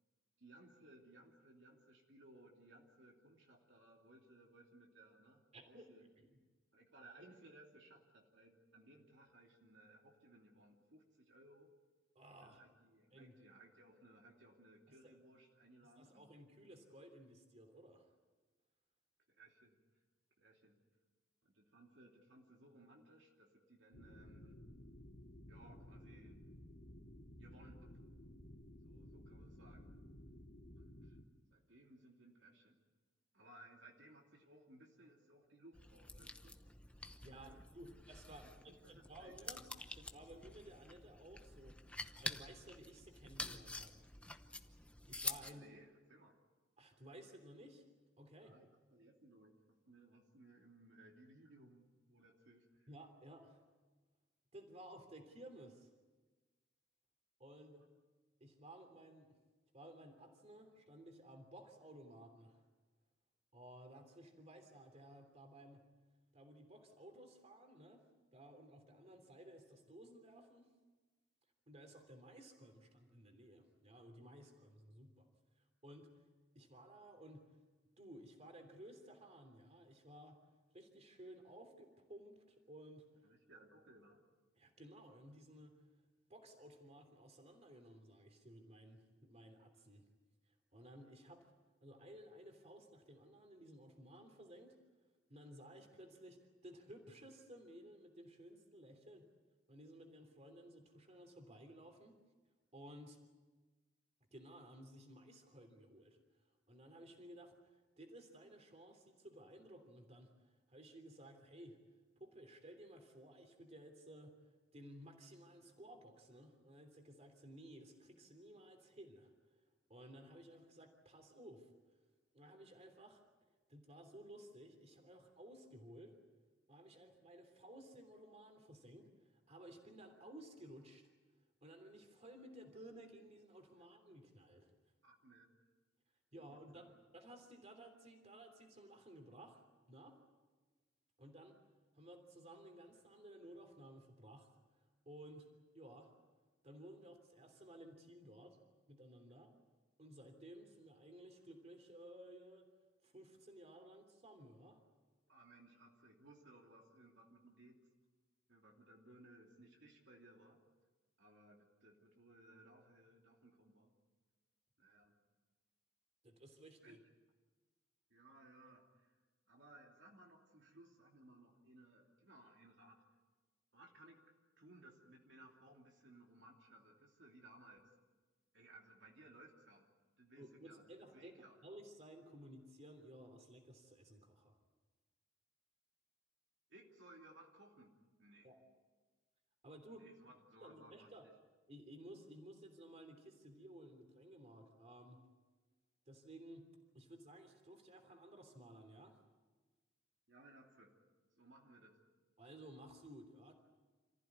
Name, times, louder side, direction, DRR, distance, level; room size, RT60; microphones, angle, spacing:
voice 1, 0.4-6.1 6.7-11.7 12.3-16.3 19.4-19.8 20.4-20.8 21.4-24.6 25.5-26.4 27.4-27.9 28.8-29.9 30.8-31.2 31.5-32.8 33.3-36.6 37.3-37.9 38.4-39.4 45.5-46.4 48.4-52.9 83.2-84.2 135.0-135.5 136.5-137.0 155.3-157.8 158.5-160.6 161.2-163.9 164.8-165.1 166.8-167.0 168.1-169.1 169.5-173.0 173.7-174.2 174.6-177.8 178.5-179.9 180.2-180.8 181.1-181.6 186.7-188.5 189.9-191.3 200.3-201.0 201.4-202.0, right 1 dB, 70° right, 0 dB, 2.9 m, -63 dB
voice 2, 5.5-6.4 12.1-12.6 13.1-13.3 16.0-18.1 37.0-39.7 40.0-41.8 42.2-44.0 45.1-45.7 46.8-47.8 48.2-48.6 52.9-53.6 54.5-55.9 57.4-57.9 58.4-59.4 59.7-62.6 63.5-65.9 66.3-68.0 68.3-70.7 71.7-75.3 75.8-76.1 76.5-77.5 78.0-80.4 80.7-83.3 84.6-85.8 86.3-90.0 90.7-91.5 91.8-94.8 95.3-99.3 99.7-102.1 102.7-103.2 104.3-106.2 106.7-107.6 108.0-110.3 110.7-111.8 112.2-114.4 114.7-119.3 119.9-121.7 122.3-123.2 123.7-126.2 126.7-131.1 131.6-134.7 136.3-139.6 139.9-140.2 141.2-141.6 141.9-144.5 145.0-146.1 146.6-148.6 148.9-149.5 150.0-152.7 153.0-154.8 166.2-167.0 180.4-184.6 188.4-188.6 189.6-190.1 190.6-191.2 191.7-195.2 196.1-199.1 202.4-203.5, right 1 dB, 35° right, 5 dB, 3.3 m, -57 dB
sound 1, 23.9-31.2, equal, 65° left, 2.6 m, -56 dB
sound 2, 35.7-45.5, left 2 dB, 5° left, 0.9 m, -48 dB
28.0 x 15.0 x 9.6 m, 1.3 s
head